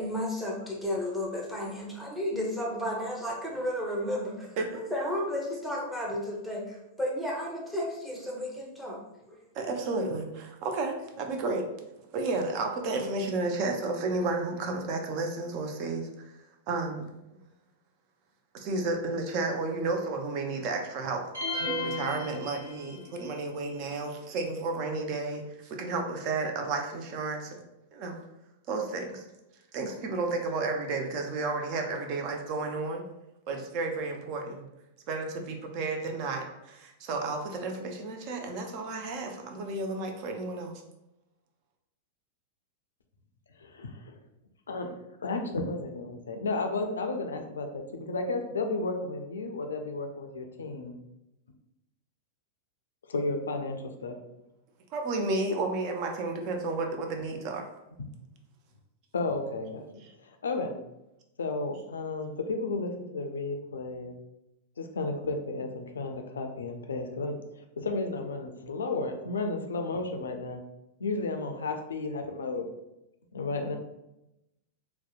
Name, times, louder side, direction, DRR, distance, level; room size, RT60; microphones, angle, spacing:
voice 1, 0.0-4.6 4.9-9.0 9.3-9.4, left 1 dB, ahead, -2 dB, 0.7 m, -33 dB
voice 2, 9.5-11.6 12.1-16.3 16.7-17.1 18.5-21.2 21.8-27.6 27.9-28.2 28.7-29.2 29.7-33.0 33.5-34.6 35.1-40.8 54.9-57.7, right 3 dB, 50° right, 3 dB, 0.4 m, -32 dB
sound 1, 21.3-23.2, left 1 dB, 80° right, 0.9 m, -34 dB
voice 3, 43.6-44.2 44.7-44.9 45.2-51.0 53.1-54.2 59.1-59.9 60.2-60.8 61.4-64.2 64.8-70.6 71.0-72.7 73.3-73.8, left 3 dB, 80° left, 5 dB, 0.3 m, -33 dB
2.7 x 2.0 x 2.3 m, 0.90 s
hypercardioid pair, 105°, 0 cm